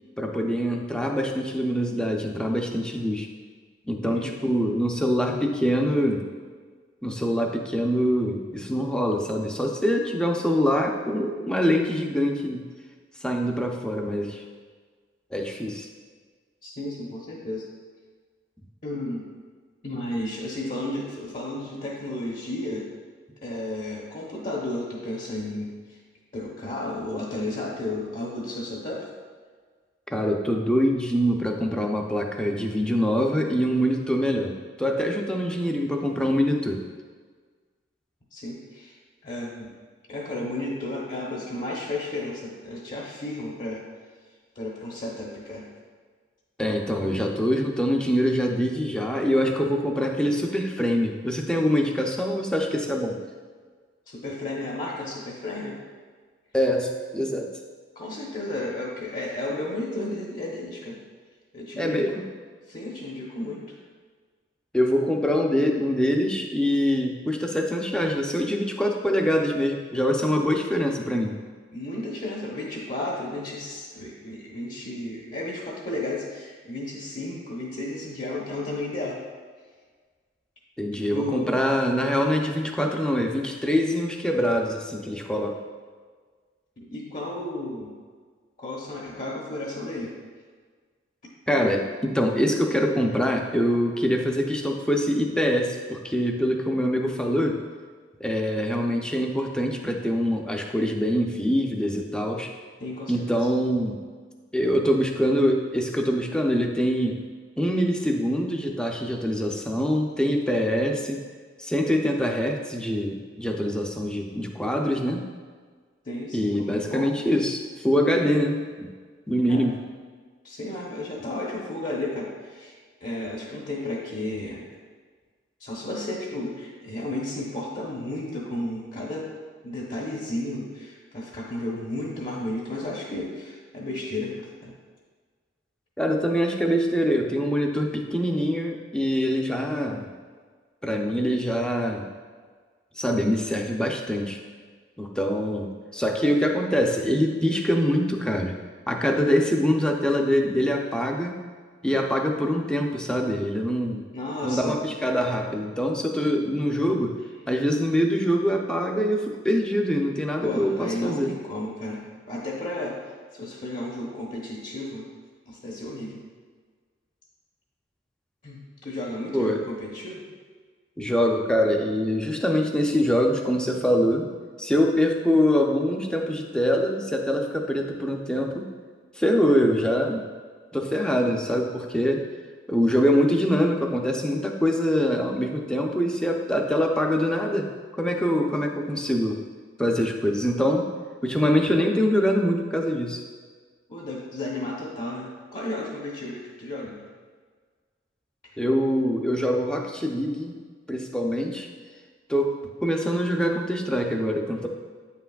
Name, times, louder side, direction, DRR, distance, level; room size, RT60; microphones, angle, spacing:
voice 1, 0.2-3.3 3.9-6.3 7.0-12.7 13.2-14.4 15.3-15.9 30.1-36.8 46.6-53.2 56.5-57.5 61.8-62.2 64.7-71.4 80.8-85.6 91.5-97.6 98.2-102.5 103.1-104.0 104.5-107.2 107.6-111.2 111.6-115.3 116.3-118.9 119.3-119.8 136.0-140.1 140.8-142.1 143.0-144.4 145.0-148.6 148.9-151.4 151.8-154.1 154.4-157.2 157.5-161.4 169.3-169.6 171.0-174.3 174.6-178.7 179.2-180.2 180.7-182.2 182.7-187.7 188.0-189.4 189.8-190.9 191.2-193.2 198.6-200.5 200.9-201.7 202.3-204.7, equal, 5° left, 1 dB, 0.5 m, -24 dB
voice 2, 4.0-4.4 16.6-17.7 18.8-19.3 19.8-22.9 23.4-26.0 26.3-29.1 38.3-39.0 39.2-39.7 40.1-43.8 44.5-45.7 47.0-47.1 54.1-55.8 58.0-61.0 61.5-62.2 62.7-63.7 71.7-79.2 81.1-81.5 86.8-87.9 88.6-90.1 102.8-103.5 116.0-117.1 119.4-119.7 120.4-124.7 125.6-129.3 129.6-134.7 154.1-154.8 160.4-163.0 163.3-165.1 165.4-166.2 168.4-170.2 193.9-197.0, left 1 dB, 45° left, -3 dB, 0.9 m, -33 dB
8.4 x 5.7 x 2.3 m, 1.5 s
head